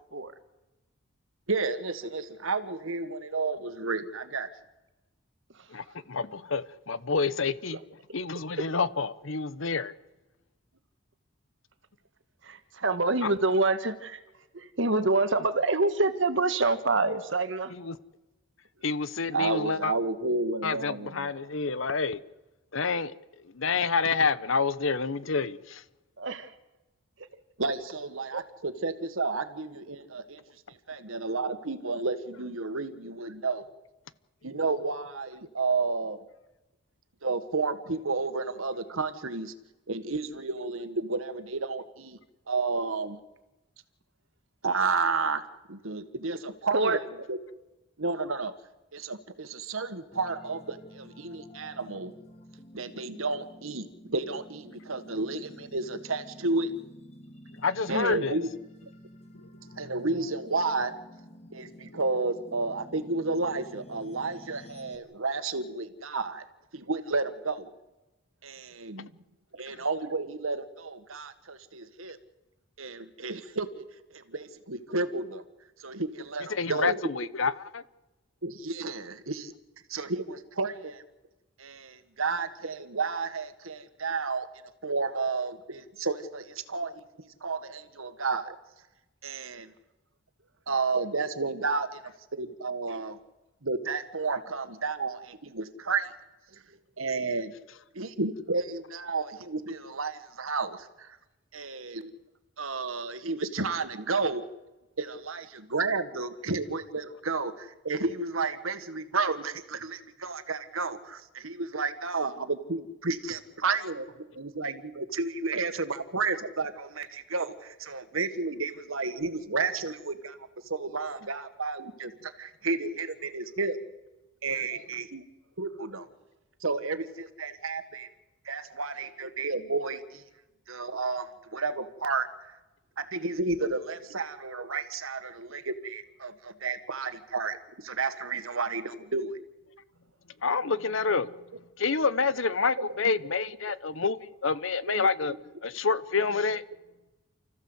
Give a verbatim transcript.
Four. Yeah, listen, listen. I was here when it all was written. I got you. my boy, my boy say he he was with it all. He was there. Talking about he was the one to, he was the one talking about, hey, who set that bush on fire? It's like, no, he was he was sitting, he was, was like hands up behind his head, like, hey, that ain't that ain't how that happened. I was there, let me tell you. Like so, like I, so check this out. I can give you an uh, interesting fact that a lot of people, unless you do your reading, you wouldn't know. You know why uh, the foreign people over in them other countries, in Israel and whatever, they don't eat. Um, ah, the, there's a part. Of, no, no, no, no. It's a it's a certain part of the of any animal that they don't eat. They don't eat because the ligament is attached to it. I just and heard this. And the reason why is because uh, I think it was Elijah. Elijah had wrestled with God. He wouldn't let him go, and and the only way he let him go, God touched his hip and and, and basically crippled him, so he can let. You him say he wrestled with God? Yeah. He, so he was praying, and God came. God had came down in the form of. So it's it's called. He, he's called the angel of God, and uh, that's when God in, a, uh, the that form comes down, and he was praying. And he came down and he was in Elijah's house. And uh, he was trying to go. And Elijah grabbed him and wouldn't let him go. And he was like, basically, bro, like, let me go. I got to go. And he was like, no, I'm gonna keep, he kept praying. He was like, until you answer my prayers, I'm not going to let you go. So eventually, it was like, he was wrestling with God for so long, God finally just hit, hit him in his hip. And, and he crippled him. So ever since that happened, that's why they they avoid eating the um whatever part. I think it's either the left side or the right side of the ligament of, of that body part. So that's the reason why they don't do it. I'm looking that up. Can you imagine if Michael Bay made that a movie, uh, made, made like a, a short film of that?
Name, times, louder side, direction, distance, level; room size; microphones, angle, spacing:
voice 1, 1.5-4.5 19.3-21.3 27.6-30.4 30.7-33.6 34.4-36.2 37.2-39.5 39.9-42.2 42.5-43.2 44.6-45.4 45.7-46.9 47.3-47.4 48.0-48.5 48.9-52.1 52.7-56.7 57.9-58.5 59.8-60.9 61.5-66.4 66.7-67.7 68.4-69.1 69.6-72.2 72.8-73.8 74.1-75.4 75.8-77.0 78.4-79.5 79.9-81.0 81.6-84.5 84.8-88.6 89.2-89.7 90.7-92.0 92.3-93.2 93.6-96.1 97.0-97.5 97.9-101.2 101.5-102.1 102.6-104.4 105.0-114.1 114.4-120.4 120.7-123.8 124.4-125.2 125.6-126.1 126.6-128.1 128.5-130.2 130.7-132.6 133.0-139.4 142.8-142.9 144.9-145.1, right 3 dB, 85° right, 1.8 m, -31 dB
voice 2, 5.7-7.8 8.1-9.9 13.2-13.3 17.8-18.0 18.8-19.9 20.6-22.2 22.7-23.1 23.5-25.8 57.6-58.4 59.3-59.5 59.8-59.9 76.5-77.8 140.4-141.3 141.8-145.3 145.6-146.6, left 4 dB, 75° left, 1.0 m, -28 dB
voice 3, 12.4-14.2 14.5-17.7 26.2-26.5 27.2-27.3 28.3-28.4 46.7-47.0 57.9-58.2 92.9-93.0 96.5-96.6 125.9-126.0, right 3 dB, 65° right, 1.6 m, -26 dB
sound 1, 50.1-65.0, equal, 30° left, 2.3 m, -50 dB
29.5 x 15.0 x 8.1 m
head